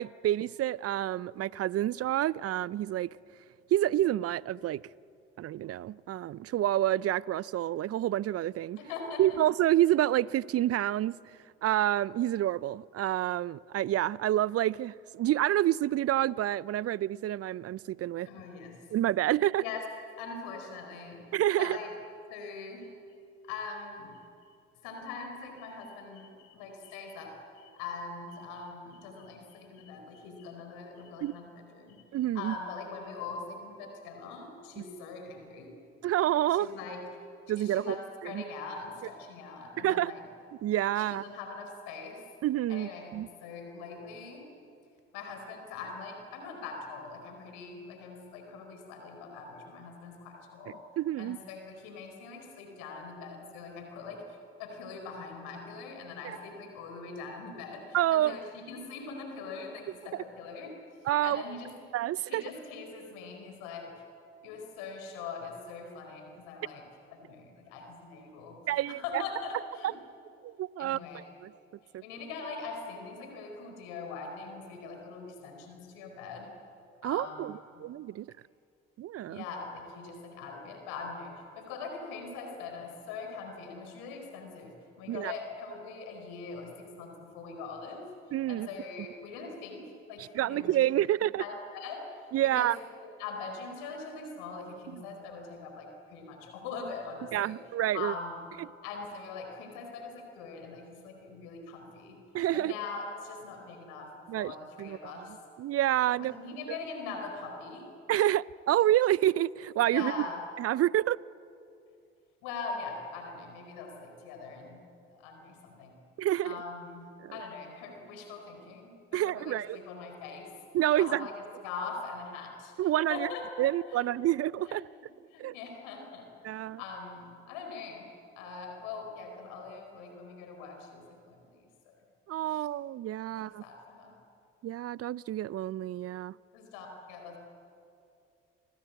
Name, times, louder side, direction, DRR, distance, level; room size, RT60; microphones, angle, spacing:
voice 1, 0.0-3.1 3.7-4.8 5.4-8.8 9.2-11.1 11.6-18.3 18.9-19.6 21.3-21.8 31.2-31.3 32.1-32.5 36.0-36.7 37.5-38.0 38.2-38.4 39.8-40.1 40.6-41.2 42.4-43.3 51.0-51.4 57.9-58.4 61.1-61.4 61.9-62.4 68.7-69.2 70.4-71.0 71.4-71.5 71.9-72.0 77.0-78.3 79.0-79.4 85.1-85.3 88.3-88.7 90.3-91.4 92.3-92.8 94.9-95.0 97.3-98.1 98.6-98.7 102.3-102.7 104.3-105.0 105.6-106.3 108.1-110.1 110.6-111.2 116.2-116.6 117.2-117.3 119.1-119.8 120.7-121.3 122.8-123.3 123.6-124.9 125.4-125.5 126.4-126.8 132.3-133.6 134.6-136.3, right 13 dB, 50° right, 22 dB, 0.6 m, -28 dB
voice 2, 8.8-9.4 18.2-18.8 19.6-19.8 20.2-21.2 21.6-21.9 22.3-22.9 23.4-24.2 24.8-32.0 32.3-35.7 36.5-37.0 37.6-40.2 41.0-42.2 42.7-44.4 45.1-50.8 51.2-60.7 61.0-61.7 62.3-63.9 64.4-66.8 67.1-69.9 70.8-71.2 71.8-76.5 77.0-77.8 79.3-88.1 88.5-89.8 90.1-90.8 91.4-92.1 92.4-92.7 93.2-97.6 97.9-98.5 98.8-102.2 102.5-104.1 104.3-105.3 106.1-107.9 109.8-110.4 112.4-114.8 115.1-115.9 116.4-120.5 121.0-121.3 121.6-122.7 123.1-124.1 124.7-124.8 125.3-128.1 128.4-132.0 132.5-132.6 133.3-134.1 136.5-137.4, left 4 dB, 75° left, 4 dB, 4.6 m, -42 dB
29.5 x 24.5 x 8.3 m, 2.6 s
hypercardioid pair, 50°, 31 cm